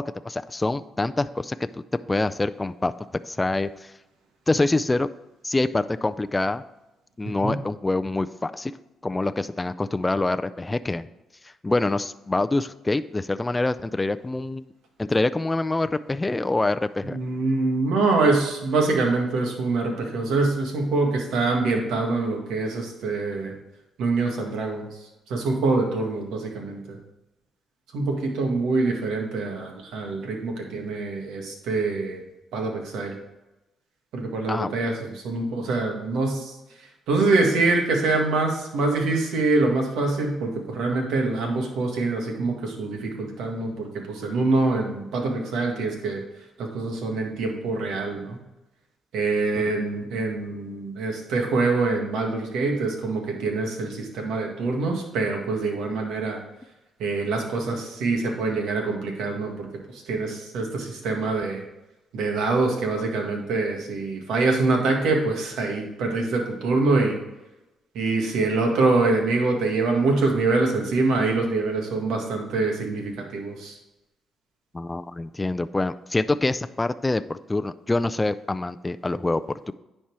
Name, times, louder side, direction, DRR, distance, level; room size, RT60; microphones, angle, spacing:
voice 1, 0.0-1.8 2.1-2.9 3.2-3.9 4.5-5.1 5.4-6.6 7.2-8.7 9.0-11.1 11.4-14.6 15.0-17.2 34.5-34.7 74.7-79.7, left 2 dB, 15° left, 12 dB, 0.3 m, -25 dB
voice 2, 17.0-23.5 24.0-25.0 25.3-27.0 27.9-32.2 32.5-33.1 34.1-36.5 37.1-46.2 46.6-48.4 49.1-56.4 57.0-61.6 62.1-67.2 67.9-73.8, right 3 dB, 85° right, 1 dB, 1.9 m, -25 dB
10.0 x 4.4 x 4.7 m, 0.98 s
cardioid pair, 90°, 0 cm